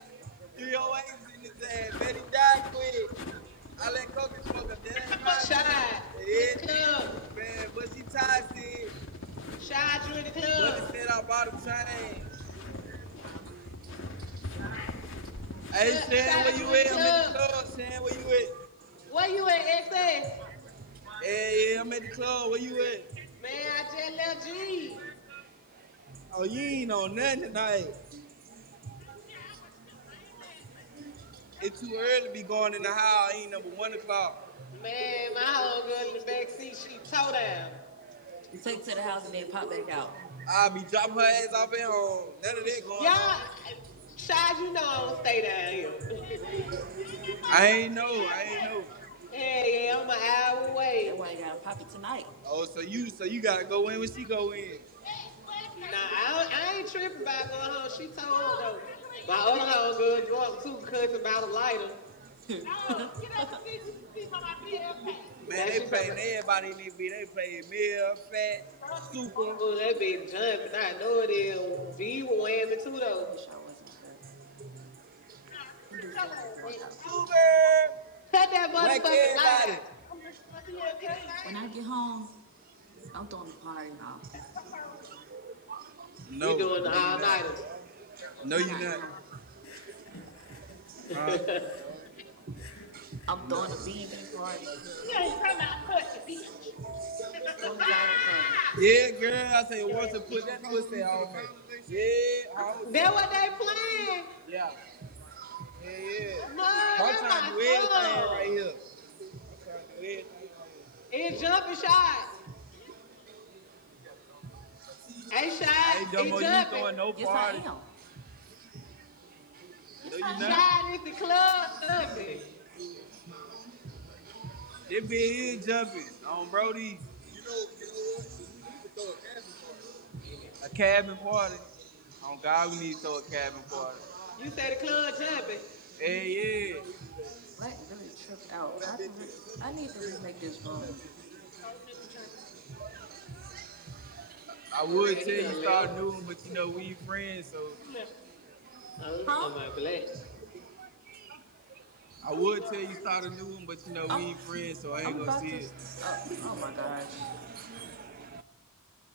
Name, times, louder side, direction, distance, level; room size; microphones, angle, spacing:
voice 1, 0.1-0.7 1.1-1.2 1.5-1.6 1.9-2.0 2.4-2.6 3.0-3.2 3.5-4.1 10.6-10.9 11.3-11.5 11.8-12.1 12.5-12.8 13.2-13.6 13.9-14.0 14.5-14.9 17.5-17.6 20.0-20.1 20.4-20.7 21.0-21.9 23.2-23.3 24.5-24.7 25.0-25.5 30.4-30.5 38.6-40.1 45.9-46.0 51.0-52.3 61.2-61.4 62.5-63.1 63.4-63.5 64.5-64.6 73.2-74.2 75.9-76.9 80.7-80.9 81.4-82.3 83.1-84.2 88.2-89.2 91.8-91.9 92.4-92.6 93.3-94.7 97.6-98.6 99.9-100.2 104.5-104.9 105.2-105.3 109.6-110.1 111.3-111.9 114.0-115.0 117.1-117.8 120.0-120.6 124.1-124.2 124.5-124.9 133.4-133.6 136.7-136.9 137.2-139.3 139.6-141.0 142.7-142.8 143.1-143.9 144.2-144.3 149.3-149.5 151.3-151.4 153.9-154.2 155.0-155.7 156.0-157.3, right 4 dB, 60° right, 1.5 m, -39 dB
voice 2, 0.6-1.0 1.6-3.1 3.8-4.3 4.5-5.5 6.3-6.6 7.4-7.9 8.1-8.9 10.6-12.1 15.7-18.4 21.2-23.0 26.3-27.9 31.8-32.2 32.5-34.3 35.6-35.7 39.7-39.8 40.5-43.4 45.0-45.2 46.5-46.9 47.3-48.8 52.5-54.6 65.5-66.7 67.0-68.6 69.1-69.6 77.1-77.9 78.8-79.8 86.3-86.6 86.9-87.4 88.4-89.0 91.1-91.4 93.5-93.8 94.7-94.8 95.2-95.8 96.8-97.7 98.7-100.1 100.3-101.5 101.9-102.8 104.5-104.7 105.9-106.4 107.0-108.7 109.7-110.2 115.8-117.6 120.1-120.6 122.8-122.9 124.9-126.9 127.5-127.7 128.0-128.2 129.0-129.1 130.8-131.5 132.2-133.9 134.6-134.7 136.0-136.8 138.7-139.1 144.7-146.2 146.5-146.8 147.1-147.7 152.2-153.3 153.9-155.6 156.1-156.2 156.8-156.9 157.2-157.3, right 5 dB, 45° right, 0.7 m, -29 dB
sound 1, 1.6-18.3, left 2 dB, 65° left, 2.2 m, -41 dB
voice 3, 5.0-6.0 6.7-7.1 9.6-10.8 15.7-17.3 19.1-20.3 23.4-25.1 29.3-29.7 30.1-30.8 31.6-31.7 32.0-32.1 34.7-37.8 42.6-43.8 44.2-46.7 47.0-47.6 48.0-48.7 49.3-51.2 55.0-61.9 62.7-63.0 63.3-63.8 64.2-66.1 66.4-66.6 68.8-69.0 69.4-73.3 75.5-75.7 76.1-77.2 78.3-79.8 80.1-81.5 84.5-85.0 86.4-87.7 88.6-88.7 89.1-89.2 91.1-91.6 95.0-96.7 97.5-98.8 99.9-100.4 100.7-100.8 102.6-104.3 106.4-108.5 111.1-112.3 112.8-112.9 115.3-116.9 120.5-122.4 130.2-130.7 134.4-135.6 141.6-142.3 144.9-145.9 146.5-146.6 147.8-148.1 149.0-150.0 152.3-153.1 154.9-155.1, left 4 dB, 40° left, 2.1 m, -29 dB
sound 2, 89.6-95.3, left 2 dB, 85° left, 6.6 m, -52 dB
25.0 x 12.5 x 9.2 m
head